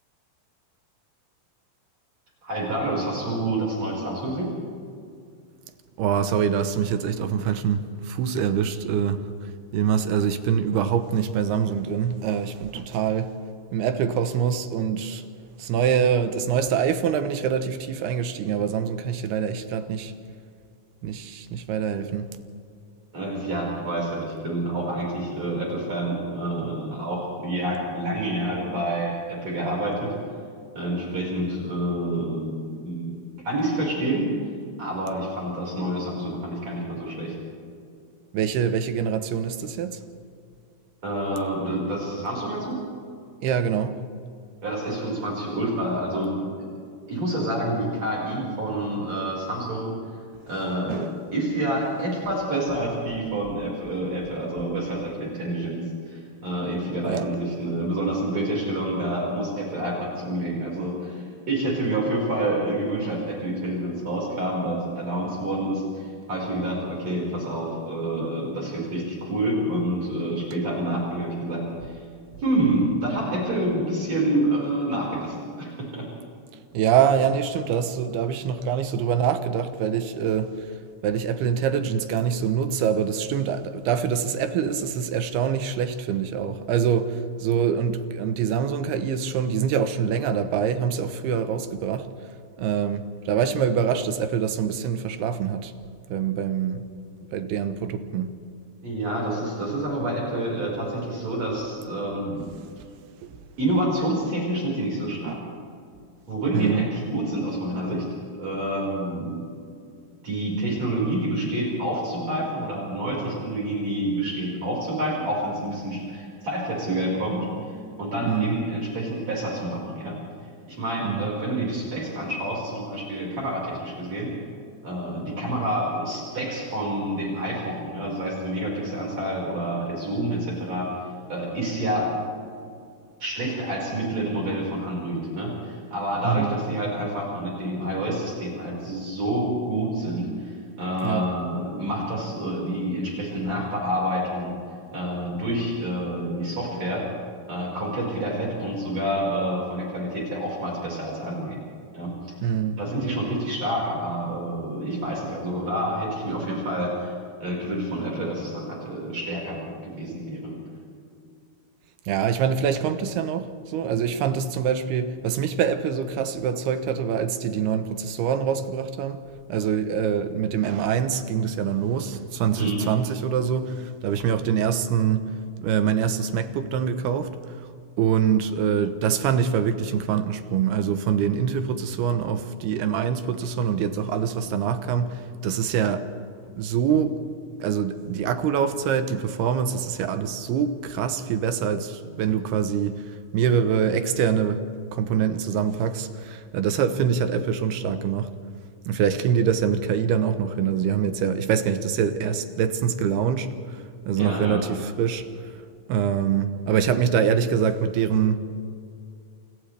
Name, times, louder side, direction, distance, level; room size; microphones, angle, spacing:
voice 1, 2.4-4.5 23.1-30.1 30.7-34.3 34.8-37.3 41.0-42.8 44.6-46.7 47.1-49.9 50.5-72.0 72.4-76.1 98.8-102.5 103.6-105.4 106.3-108.1 108.4-109.4 110.2-117.5 118.0-120.2 120.7-124.3 124.8-130.9 131.3-132.2 133.2-144.5 144.9-147.1 147.5-151.6 151.9-152.2 152.7-157.1 157.4-160.6 172.5-172.8 204.2-204.6, right 1 dB, 40° right, 6.2 m, -28 dB
voice 2, 6.0-13.3 13.7-15.2 15.6-20.1 21.0-22.3 38.3-40.0 43.4-44.0 50.9-51.1 57.1-57.3 76.7-80.7 81.0-92.1 92.6-95.7 96.1-96.8 97.3-98.3 103.2-103.4 105.3-105.4 106.5-106.9 118.3-118.6 121.0-121.3 136.2-136.6 141.0-141.2 152.4-152.8 162.1-169.2 169.5-175.2 175.6-177.3 177.6-177.7 178.0-186.1 186.6-187.2 187.6-194.6 194.9-198.3 198.9-205.5 205.9-208.4, right 8 dB, 80° right, 3.0 m, -24 dB
29.5 x 28.0 x 3.4 m
omnidirectional pair, 4.6 m